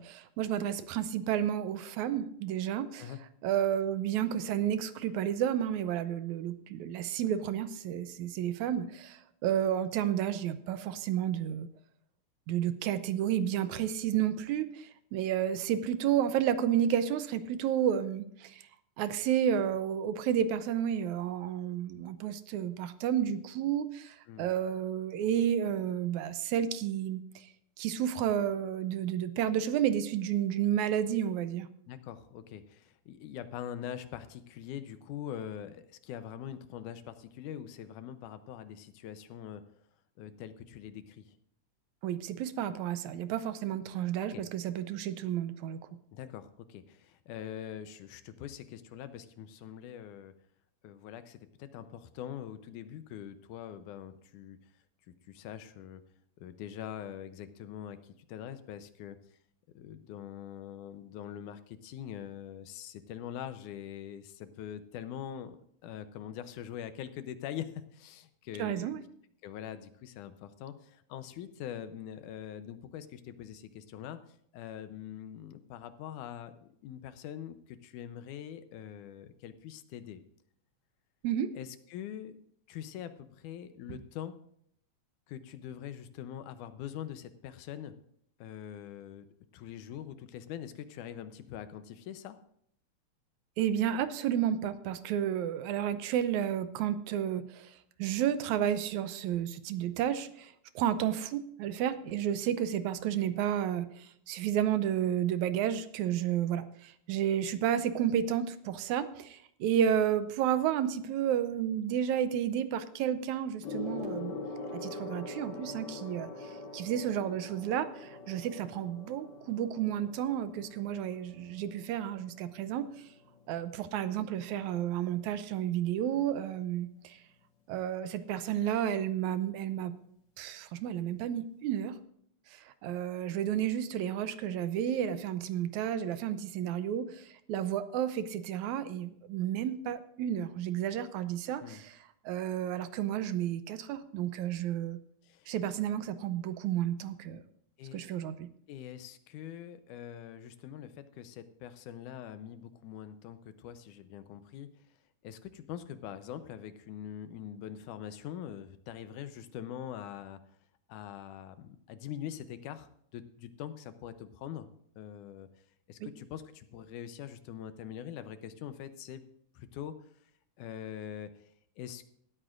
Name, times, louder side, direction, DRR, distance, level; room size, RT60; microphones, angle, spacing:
voice 1, 0.0-3.1 3.4-11.7 12.5-18.6 19.0-27.5 27.8-31.7 42.0-45.8 68.6-69.0 81.2-81.5 83.9-84.0 93.6-114.3 114.7-122.9 123.5-127.2 127.7-129.9 130.4-132.0 132.5-142.0 142.3-145.0 145.5-147.4 147.9-148.5 166.0-166.1, right 10 dB, 80° right, 12 dB, 2.0 m, -31 dB
voice 2, 31.9-39.6 40.2-41.4 44.3-44.4 46.1-50.3 50.8-54.6 55.1-56.0 56.4-59.2 59.7-65.6 65.8-68.9 69.4-74.2 74.5-80.2 81.5-82.4 82.7-84.3 85.3-87.9 88.4-89.3 89.5-92.4 141.6-141.8 145.2-145.5 147.8-148.0 148.7-154.7 155.2-160.4 160.9-164.7 165.0-169.2 169.6-169.9 170.6-172.0, left 10 dB, 90° left, 11 dB, 2.3 m, -43 dB
Gong, 113.6-123.4 124.3-124.6, left 3 dB, 45° left, 1.6 m, -43 dB
18.0 x 13.0 x 2.5 m, 0.69 s
omnidirectional pair, 3.5 m